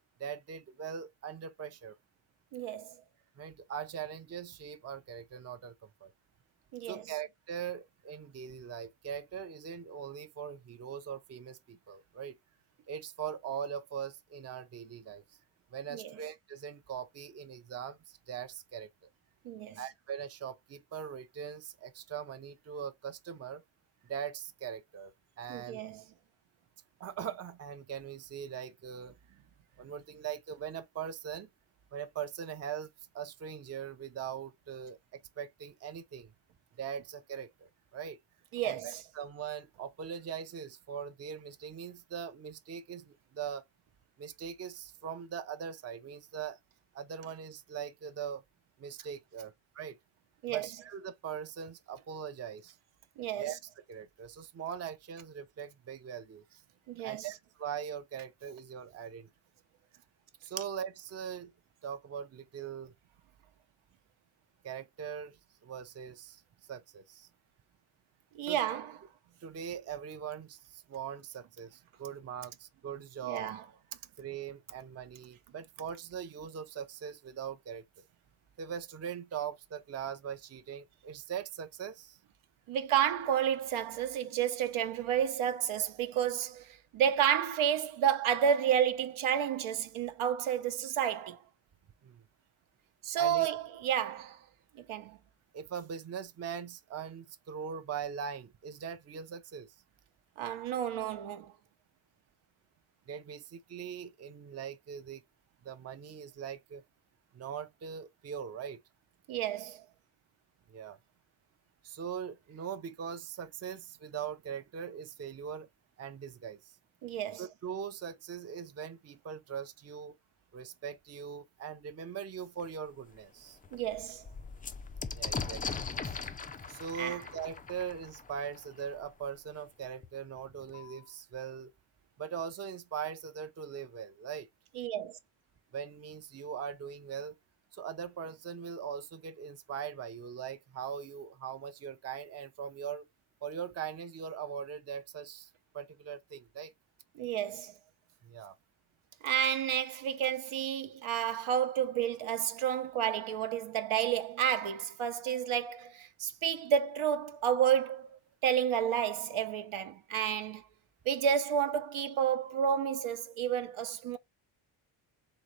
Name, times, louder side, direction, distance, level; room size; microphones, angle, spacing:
voice 1, 0.2-2.0 3.4-5.7 6.0-6.1 6.8-12.4 12.9-15.2 15.7-18.9 19.8-23.6 24.1-25.8 27.0-29.2 29.8-31.5 31.9-36.3 36.8-38.2 38.6-43.6 44.2-46.6 46.9-48.4 48.8-50.0 50.5-52.8 53.4-56.4 57.0-59.3 60.4-61.5 61.8-62.9 64.6-66.4 66.7-67.3 68.4-68.6 69.4-73.6 74.2-77.8 78.6-82.2 92.0-92.2 93.2-93.5 95.5-99.7 103.1-105.2 105.6-106.8 107.3-108.8 110.7-111.0 111.8-115.7 116.0-116.7 117.4-120.2 120.5-123.6 125.1-125.6 126.1-126.2 126.7-131.7 132.2-134.5 135.7-137.4 137.7-143.1 143.4-146.7 148.2-148.6, right 8 dB, 30° right, 0.6 m, -41 dB
voice 2, 2.5-2.9 6.7-7.0 15.9-16.1 19.4-19.8 25.5-26.0 38.5-39.0 50.4-50.7 53.2-53.5 56.9-57.3 68.3-68.9 73.2-73.6 82.7-91.4 93.0-94.4 94.8-95.2 100.4-101.5 109.3-109.8 117.0-117.4 123.7-124.2 127.0-127.2 134.7-135.2 147.2-147.7 149.2-160.6 161.1-164.2, right 9 dB, 80° right, 0.9 m, -31 dB
sound 1, 122.6-122.7 123.1-123.2 123.5-129.1 130.0-130.1 130.4-131.0, left 4 dB, 20° left, 0.3 m, -40 dB
3.9 x 3.9 x 3.1 m
cardioid pair, 140°, 49 cm